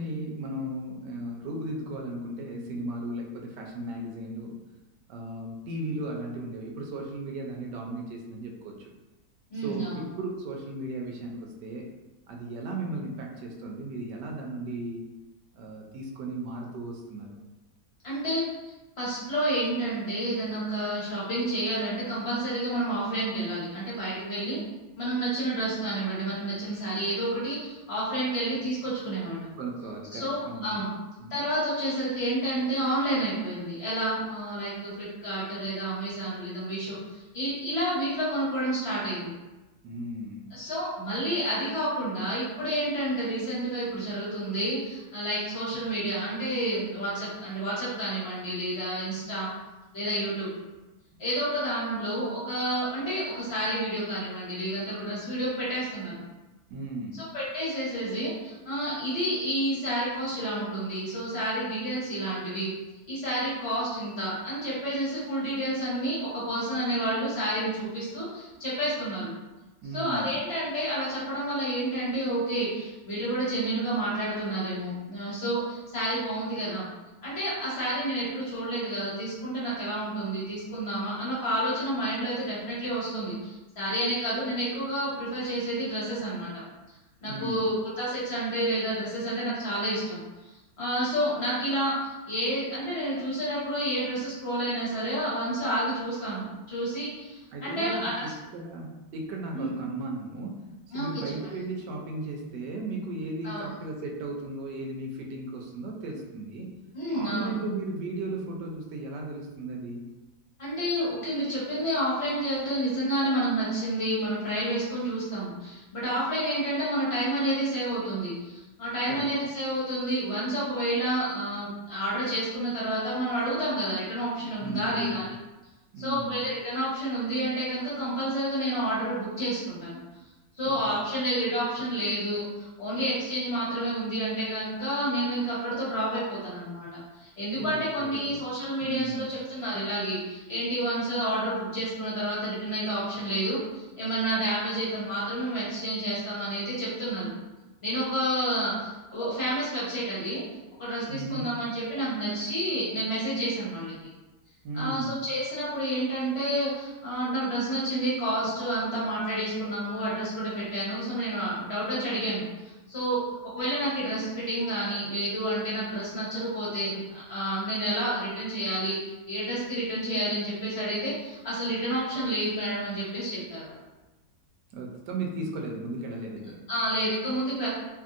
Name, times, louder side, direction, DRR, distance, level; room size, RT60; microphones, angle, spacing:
voice 1, 0.0-4.6 5.1-8.9 9.5-11.9 12.3-15.0 15.5-17.4 29.6-30.8 31.2-31.4 39.8-40.5 51.1-51.2 56.7-57.2 69.8-70.3 87.2-87.7 97.5-106.7 107.1-110.1 119.1-119.3 124.6-125.3 125.9-126.4 130.6-131.0 137.6-138.4 138.8-139.3 151.1-151.5 154.6-155.2 174.7-176.7, right 2 dB, 90° right, 1 dB, 1.2 m, -36 dB
voice 2, 9.5-10.0 18.0-18.4 19.0-24.6 25.0-29.5 30.1-30.9 31.3-39.3 40.5-49.5 49.9-50.5 51.2-56.1 57.1-62.7 63.1-69.3 69.9-76.8 77.2-86.6 87.2-90.2 90.8-98.3 99.5-99.7 100.9-101.3 103.4-103.7 106.9-107.6 110.6-125.3 126.0-130.0 130.6-136.9 137.2-147.3 147.8-150.4 150.8-154.1 154.7-163.2 163.5-173.8 176.7-177.7, right 1 dB, 45° left, -9 dB, 1.1 m, -30 dB
2.9 x 2.6 x 2.4 m, 1.1 s
omnidirectional pair, 1.8 m